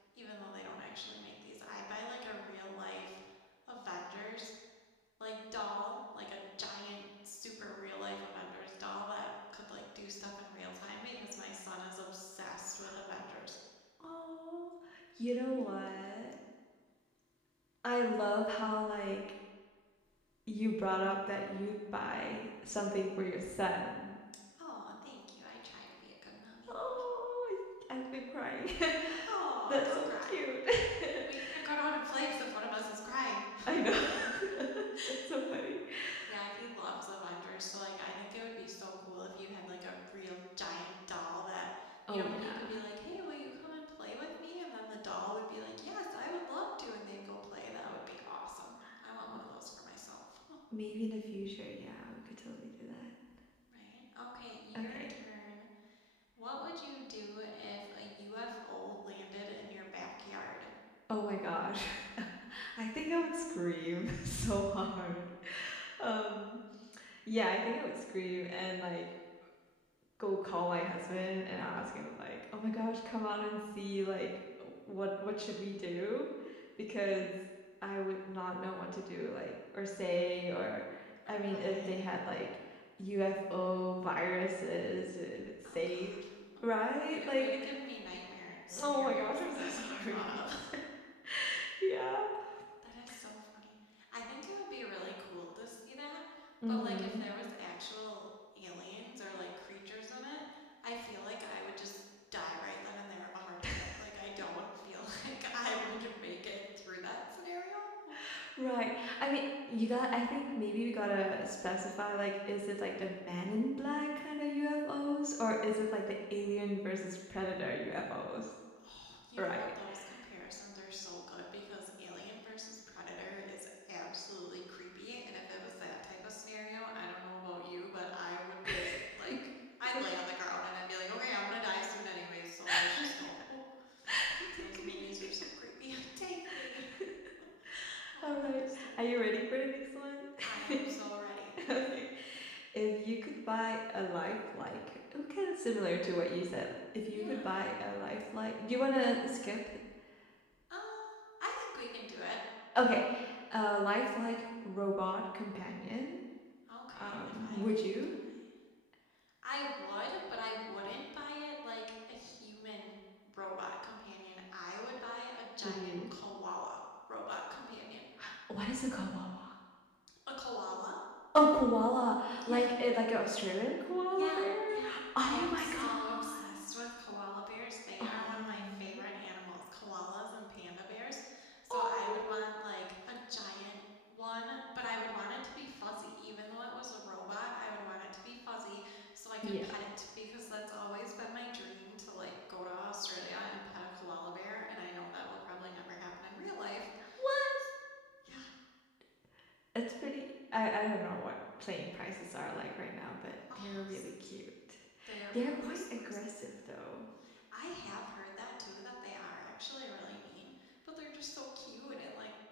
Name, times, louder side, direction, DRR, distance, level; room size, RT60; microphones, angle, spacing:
voice 1, 0.1-3.2 3.7-4.5 5.2-13.6 15.5-15.8 24.6-27.0 29.1-30.2 31.3-33.8 34.5-34.6 34.9-35.7 36.3-48.7 49.0-50.6 53.7-60.7 81.3-82.0 85.6-86.3 87.1-90.8 92.8-98.3 98.6-108.2 118.8-129.4 129.8-134.1 134.4-136.9 137.4-139.0 139.2-139.4 140.4-141.6 147.1-147.6 150.7-152.4 156.7-157.6 158.1-158.5 159.4-163.0 163.3-166.8 167.1-168.1 170.3-171.0 172.4-172.7 174.1-183.8 184.1-197.2 198.2-198.5 203.5-204.0 205.1-205.8 206.1-206.6 207.2-212.4, left 2 dB, 75° left, 0 dB, 0.6 m, -45 dB
voice 2, 14.0-16.3 17.8-19.2 20.5-24.1 26.7-27.6 27.9-29.3 29.7-31.7 33.7-34.9 35.3-36.4 42.1-42.9 48.8-49.0 50.7-53.1 54.7-55.1 61.1-66.6 66.9-69.1 70.2-74.3 74.6-77.3 77.8-86.2 86.6-87.7 88.7-90.3 91.2-92.6 93.1-93.2 96.6-97.3 103.6-104.1 108.1-118.5 119.4-120.2 128.6-129.4 132.7-133.1 134.0-135.1 136.5-137.3 137.6-140.8 141.6-149.8 152.7-156.2 157.0-158.1 165.6-166.1 168.2-169.6 171.3-176.5 178.0-179.0 181.7-182.4 189.4-189.7 197.2-197.6 199.7-200.2 200.5-204.4 204.7-207.1, equal, 5° left, -3 dB, 0.4 m, -37 dB
3.8 x 2.4 x 4.0 m, 1.5 s
head